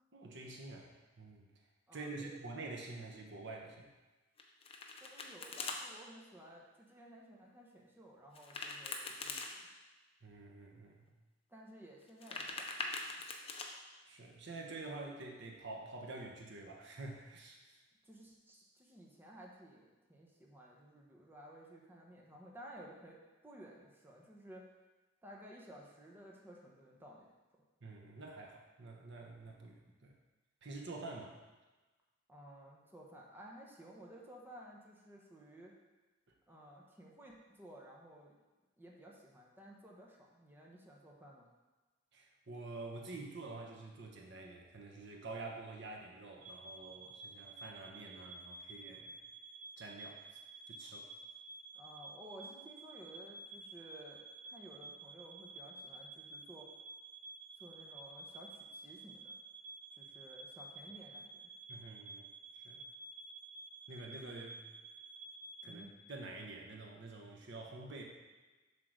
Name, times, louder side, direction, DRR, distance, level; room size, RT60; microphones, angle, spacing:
voice 1, 0.1-0.9 1.2-1.5 1.9-3.9 10.2-11.1 14.0-17.8 27.8-30.1 30.6-31.4 42.1-49.2 49.8-50.2 50.7-51.1 61.7-62.8 63.9-64.6 65.6-68.0, right 2 dB, 65° right, 0 dB, 1.1 m, -48 dB
voice 2, 1.9-2.3 5.0-9.7 11.5-13.0 18.0-24.7 25.2-27.3 32.3-35.7 36.5-38.4 38.8-41.5 51.7-56.7 57.6-59.3 60.0-61.4 65.6-66.0, right 1 dB, 10° right, -3 dB, 1.0 m, -55 dB
Domestic sounds home sounds, 4.4-5.8 8.3-9.5 12.0-13.7, left 3 dB, 30° left, 0.8 m, -42 dB
sound 1, 46.4-65.7, right 3 dB, 45° right, 0.8 m, -52 dB
7.6 x 3.8 x 6.4 m, 1.2 s
head